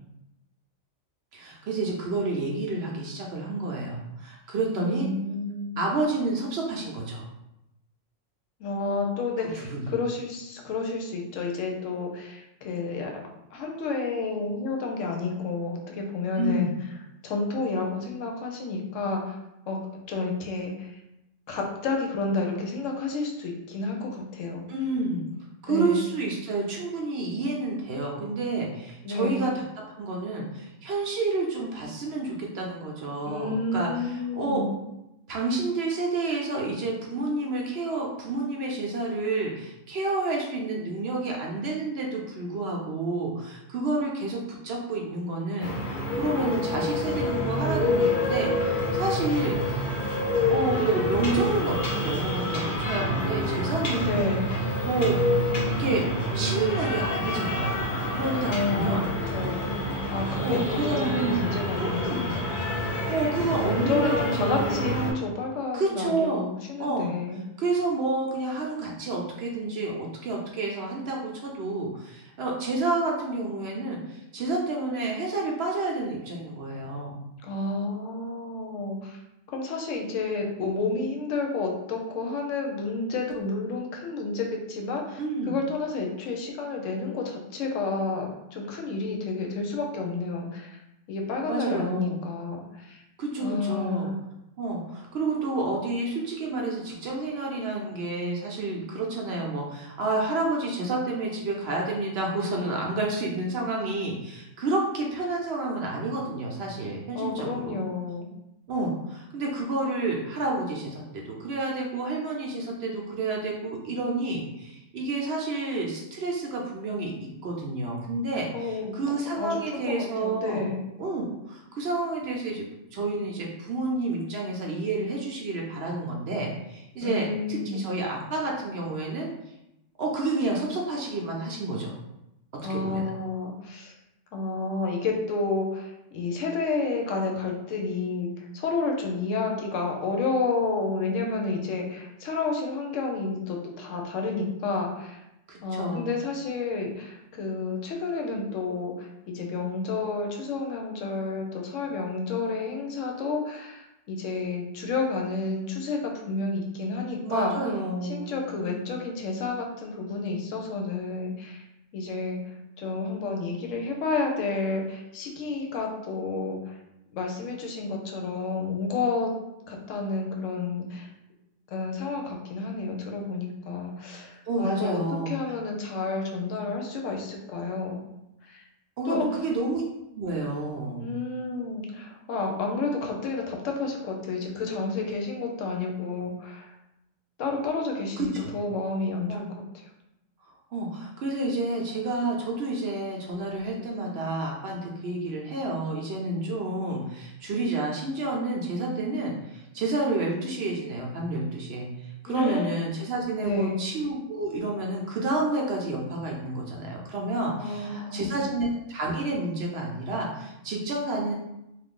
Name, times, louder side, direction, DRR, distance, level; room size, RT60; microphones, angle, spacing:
voice 1, 1.3-5.1 5.8-7.2 9.4-9.8 16.4-16.7 24.7-25.2 25.6-29.6 30.0-34.6 35.3-49.8 50.5-54.2 54.8-56.1 56.3-57.8 58.1-59.1 60.4-61.4 61.8-62.4 63.1-65.3 65.7-66.5 66.8-67.1 67.6-77.2 85.2-85.6 91.5-92.2 93.2-94.1 94.6-107.8 108.7-120.7 121.0-122.6 122.9-129.3 130.0-131.9 132.6-133.1 145.5-146.1 157.2-158.9 174.5-175.3 179.0-179.8 180.1-181.1 188.2-188.5 189.3-189.4 190.7-211.3, right 2 dB, 65° right, -1 dB, 0.7 m, -29 dB
voice 2, 4.8-5.8 8.6-13.1 13.5-16.7 17.2-19.4 19.7-21.0 21.5-24.6 25.7-26.0 29.0-29.5 33.3-34.8 53.9-54.6 58.5-59.0 59.3-59.7 60.1-62.4 63.6-67.4 77.4-79.2 79.5-90.8 91.1-93.0 93.4-94.2 107.1-108.3 118.5-118.9 119.4-119.6 119.8-120.9 127.0-127.9 132.6-133.9 134.3-145.2 145.6-157.5 158.1-161.7 161.9-166.8 167.1-169.3 169.7-171.1 171.7-178.0 178.4-178.6 179.1-179.3 181.0-186.8 187.4-189.8 202.3-202.8 203.4-203.9 207.6-208.4, left 3 dB, 75° left, 1 dB, 0.9 m, -30 dB
sound 1, 45.6-65.1, left 1 dB, 50° left, 0.7 m, -27 dB
2.5 x 2.3 x 3.6 m, 0.88 s
omnidirectional pair, 1.3 m